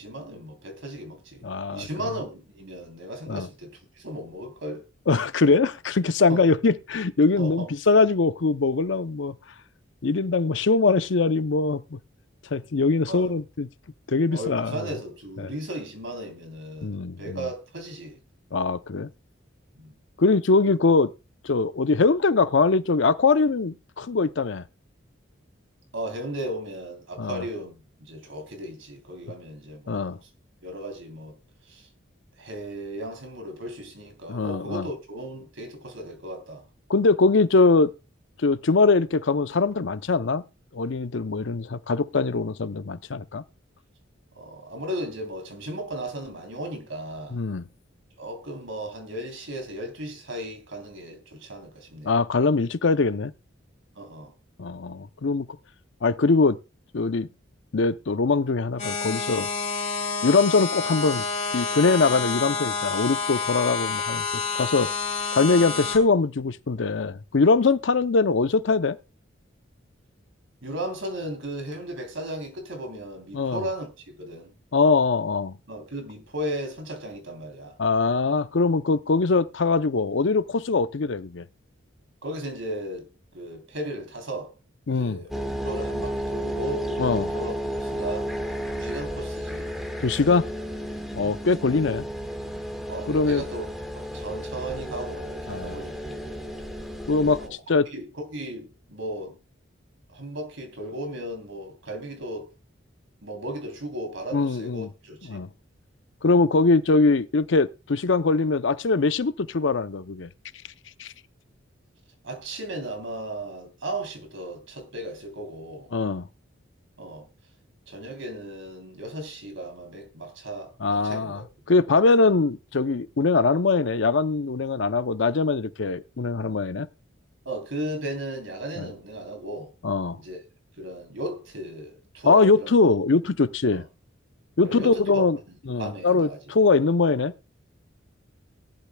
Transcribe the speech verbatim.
이십만 원이면 뭐 배 터지게 먹지. 아, 이십만 그래. 원이면 내가 생각했을 어. 때 둘이서 못 먹을걸. 어, 그래? 그렇게 싼가? 어, 여기, 여기는 너무 어, 비싸가지고, 그거 먹으려면 뭐, 일 인당 뭐 십오만 원짜리 뭐, 뭐, 차- 여기는 그러니까 서울은 되게 서울 비싸. 부산에서 네. 둘이서 이십만 원이면은 음, 음. 배가 터지지. 아, 그래? 그리고 저기 그, 저, 어디 해운대인가 광안리 쪽에 아쿠아리움 큰 거 있다며. 어, 해운대에 오면 어, 아쿠아리움 이제 좋게 돼 있지. 거기 가면 이제 뭐 어, 여러 가지 뭐 해양 생물을 볼 수 있으니까 어, 어, 어. 그것도 좋은 데이트 코스가 될 것 같다. 근데 거기 저, 저 주말에 이렇게 가면 사람들 많지 않나? 어린이들 뭐 이런 사- 가족 단위로 오는 사람들 많지 않을까? 어, 아무래도 이제 뭐 점심 먹고 나서는 많이 오니까 음. 조금 뭐 한 열 시에서 열두 시 사이 가는 게 좋지 않을까 싶네. 아, 가려면 일찍 가야 되겠네. 어, 어. 어, 그러면, 그- 아, 그리고, 저기, 내 또 로망 중에 하나가 거기서 유람선을 꼭 한번, 이 근해에 나가는 유람선 있잖아. 오륙도 돌아가고 뭐 하는 거 가서 갈매기한테 새우 한번 주고 싶은데, 그 유람선 타는 데는 어디서 타야 돼? 유람선은 그 해운대 백사장의 끝에 보면 어, 미포라는 곳이 있거든. 어, 어, 어. 어, 그 미포에 선착장이 있단 말이야. 아, 그러면 그, 거기서 타가지고, 어디로 코스가 어떻게 돼, 그게? 거기서 이제 그 페리를 타서 음, 이제 미포를 가면 되고 어, 그거는 코스가 두 시간 코스지. 두 시간? 어, 꽤 걸리네. 어, 그러면, 그때가 또 천천히 가고 어, 장관오고 그 막 뭐 진짜, 거기 거기 뭐 한 바퀴 돌고 오면 뭐 갈매기도 뭐 먹이도 주고 음, 바람도 음, 쐬고 좋지. 어. 그러면 거기 저기 이렇게 두 시간 걸리면 아침에 몇 시부터 출발하는 거야, 그게? 아침에는 아마 아홉 시부터 첫 배가 있을 거고 어. 어 저녁에는 여섯 시가 아마 맥- 막차 막차인 것 아, 같고. 그게 밤에는 저기 운행 안 하는 모양이네. 야간 운행은 안 하고 낮에만 이렇게 운행하는 모양이네. 어 그 배는 네. 야간에는 운행 안 하고 어. 이제 그런 요트 아, 투어 이런 요트, 거. 요트 좋지. 어, 어, 요트도 요트 그러면 투어는 어, 밤에 따로 나가지. 투어가 있는 모양이네.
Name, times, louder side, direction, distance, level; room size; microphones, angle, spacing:
voice 1, 0.0-4.8 6.3-6.4 7.4-7.7 13.1-13.4 14.3-18.2 19.7-20.0 25.9-30.3 30.6-31.3 31.7-31.9 32.4-36.6 44.3-47.4 48.2-52.1 53.9-54.3 70.6-74.5 75.7-77.8 82.2-83.1 83.3-84.5 84.9-88.3 88.7-89.7 91.1-91.4 92.9-93.7 93.9-96.4 97.4-97.5 97.9-99.4 100.1-102.5 103.2-105.4 112.2-115.9 117.0-117.3 117.9-121.4 127.4-129.7 130.1-130.4 130.8-132.7 133.7-133.8 134.6-136.4, right 1 dB, 80° right, 3.5 m, -36 dB
voice 2, 1.4-1.9 3.3-3.5 5.1-9.3 10.0-12.0 12.5-13.7 14.1-14.8 15.4-15.5 16.8-17.5 18.5-19.1 20.2-21.1 21.4-24.6 27.2-27.4 29.9-30.2 34.3-34.9 36.9-37.9 38.4-40.4 40.7-43.4 47.3-47.6 52.0-53.3 54.6-55.5 56.0-56.6 56.9-57.3 57.7-59.5 60.2-61.2 61.5-64.2 64.5-64.9 65.3-69.0 73.3-73.6 74.7-75.6 77.8-81.4 84.9-85.2 87.0-87.3 90.0-90.5 91.2-92.0 93.1-93.4 95.5-95.8 97.1-97.4 97.7-97.9 104.3-104.9 105.3-105.5 106.2-110.3 111.0-111.1 115.9-116.2 120.8-121.4 121.7-126.9 128.8-128.9 129.8-130.2 132.2-133.8 134.6-135.4 135.7-137.3, left 4 dB, 65° left, 0.6 m, -22 dB
sound 1, 58.8-66.0, left 4 dB, 40° left, 3.2 m, -29 dB
sound 2, 85.3-97.5, equal, ahead, 1.5 m, -32 dB
18.0 x 11.5 x 2.3 m
head